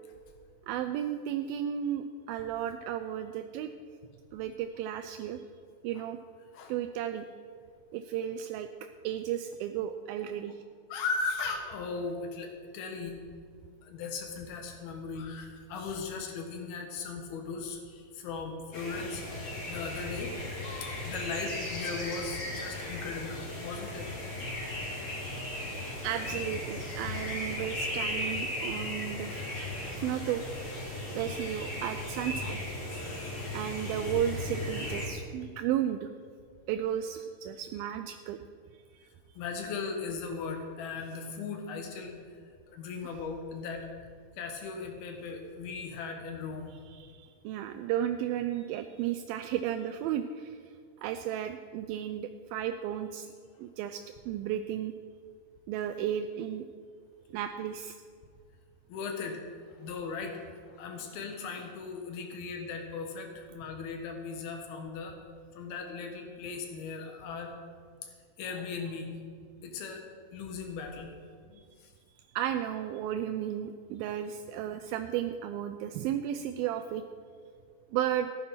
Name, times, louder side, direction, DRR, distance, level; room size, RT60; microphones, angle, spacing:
voice 1, 0.7-3.7 4.3-5.4 5.8-6.2 6.7-7.3 7.9-8.7 9.0-10.6 26.0-29.4 29.9-32.8 33.5-36.1 36.7-38.4 46.9-50.6 51.0-53.3 53.6-54.9 55.7-56.7 57.3-58.0 72.4-77.0 77.9-78.3, right 10 dB, 80° right, 8 dB, 2.3 m, -34 dB
voice 2, 10.9-13.1 13.8-19.2 19.7-24.1 30.0-30.1 30.7-30.8 33.0-33.6 35.4-35.5 39.3-42.4 42.7-43.9 44.4-46.7 58.9-59.4 59.8-65.2 65.5-67.6 68.0-69.1 69.6-70.0 70.3-71.9, left 4 dB, 80° left, 4 dB, 3.4 m, -38 dB
sound 1, 18.7-35.1, left 1 dB, 40° left, 4.1 m, -37 dB
14.0 x 11.0 x 5.8 m, 2.1 s
omnidirectional pair, 4.3 m